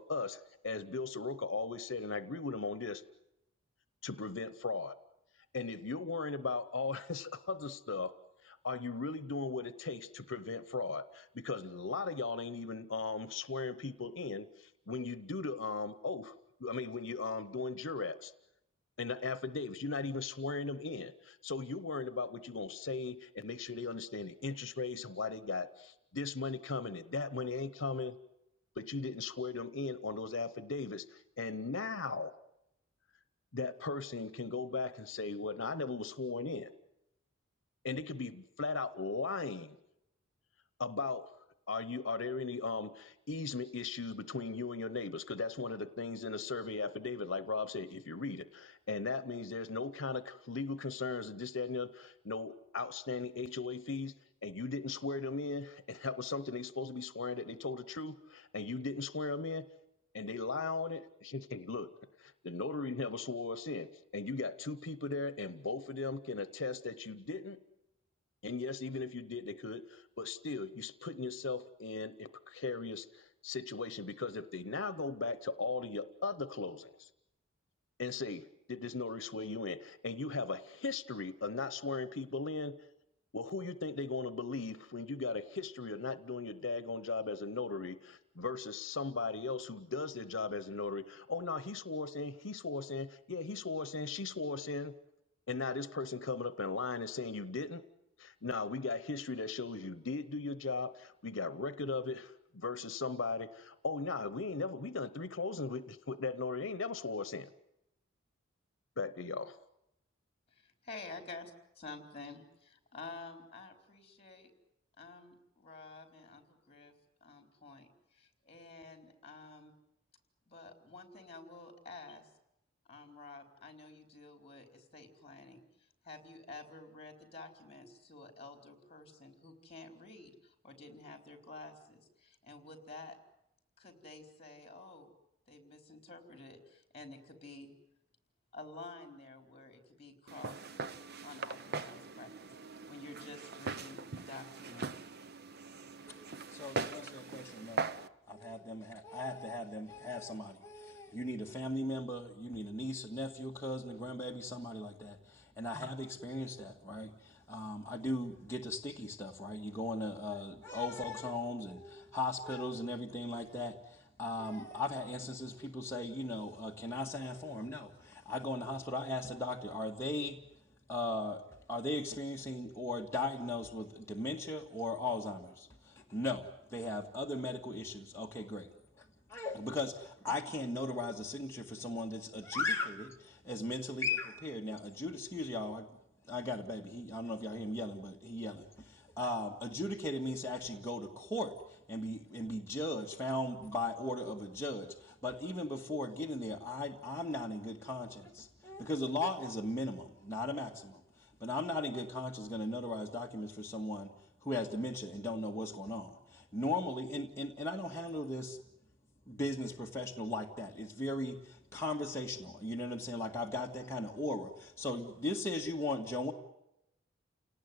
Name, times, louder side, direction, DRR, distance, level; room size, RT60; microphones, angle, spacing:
voice 1, 0.0-3.0 4.0-5.0 5.5-8.1 8.4-18.3 19.0-28.2 28.8-32.4 33.5-36.7 37.8-39.8 40.8-41.3 41.7-54.1 54.4-59.7 60.1-61.9 62.2-67.6 68.4-77.1 78.0-82.8 83.3-94.9 95.5-97.8 98.2-107.5 109.0-109.6, left 4 dB, 80° left, 14 dB, 0.9 m, -38 dB
voice 2, 110.5-114.5 115.0-116.9 117.2-119.7 120.5-122.3 122.9-133.2 133.8-135.1 135.5-137.7 138.5-140.9 141.2-144.9, left 3 dB, 30° left, 7 dB, 4.3 m, -50 dB
Walk footsteps, 140.3-148.1, right 4 dB, 55° right, 1.0 m, -41 dB
voice 3, 146.1-147.8 148.3-170.4 170.9-171.4 171.7-178.7 179.0-185.9 186.3-204.1 204.4-208.6 209.3-216.3, left 2 dB, 15° left, -1 dB, 1.9 m, -38 dB
29.5 x 18.5 x 9.5 m, 0.85 s
head